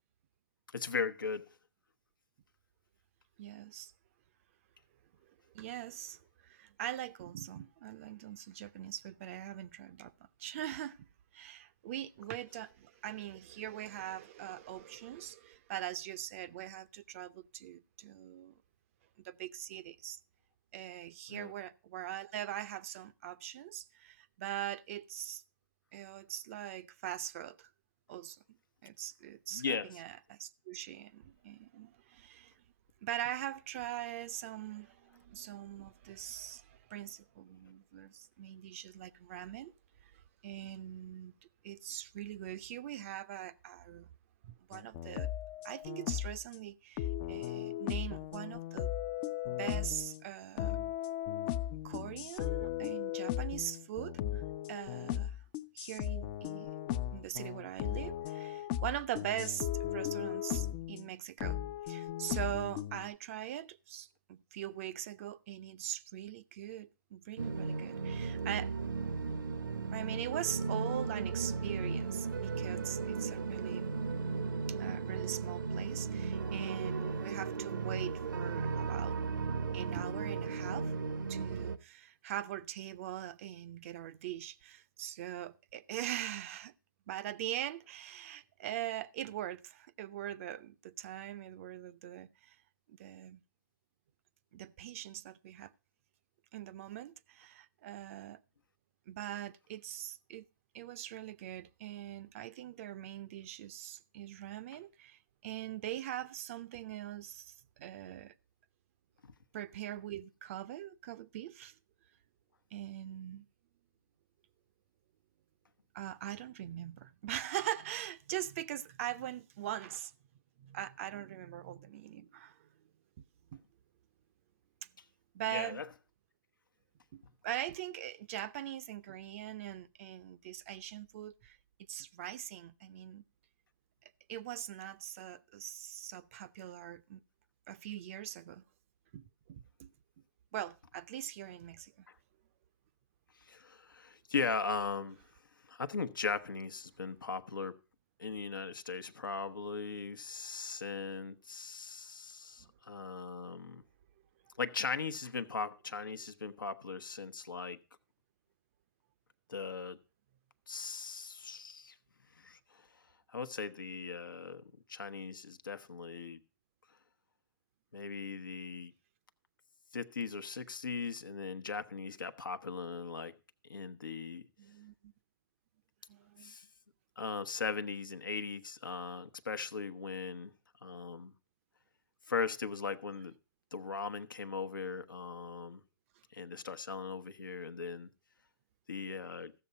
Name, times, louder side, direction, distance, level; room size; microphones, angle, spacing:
voice 1, 0.7-1.5 21.3-21.5 29.5-29.9 109.2-109.3 125.5-125.9 143.5-145.2 145.7-147.8 148.2-153.8 154.6-157.8 159.5-160.0 160.7-161.9 162.3-162.9 163.3-164.6 164.9-166.4 167.9-168.9 169.9-173.3 173.7-174.5 176.4-176.7 177.2-180.5 180.8-181.3 182.3-183.3 183.7-185.8 186.3-188.1 188.9-189.5, left 5 dB, 75° left, 0.9 m, -38 dB
voice 2, 3.4-3.9 5.5-11.1 11.3-18.6 19.2-20.2 20.7-25.4 25.9-27.7 28.1-28.4 28.8-32.5 33.0-39.7 40.0-41.4 41.6-44.1 44.5-45.3 45.6-48.9 49.4-50.8 51.8-54.4 54.7-55.4 55.7-56.7 57.1-61.6 61.8-68.7 69.9-73.9 74.7-79.2 79.7-80.9 81.3-86.7 87.1-92.6 92.9-93.4 94.5-95.7 96.5-98.4 99.1-100.4 100.7-108.3 109.5-111.7 112.7-113.4 115.9-120.1 120.6-122.7 123.2-123.3 123.5-123.6 125.3-125.8 127.1-131.6 131.9-133.2 134.0-137.2 137.7-138.6 139.1-139.9 140.5-142.1 152.6-152.7 174.6-175.1 176.1-176.5, right 12 dB, 40° right, 0.6 m, -42 dB
sound 1, 44.7-46.4 47.0-50.2 50.6-61.0 61.4-63.1, left 12 dB, 30° left, 0.5 m, -37 dB
sound 2, 67.4-81.8, right 5 dB, 70° right, 0.9 m, -36 dB
14.5 x 7.1 x 5.2 m
figure-of-eight pair, 120°, 11 cm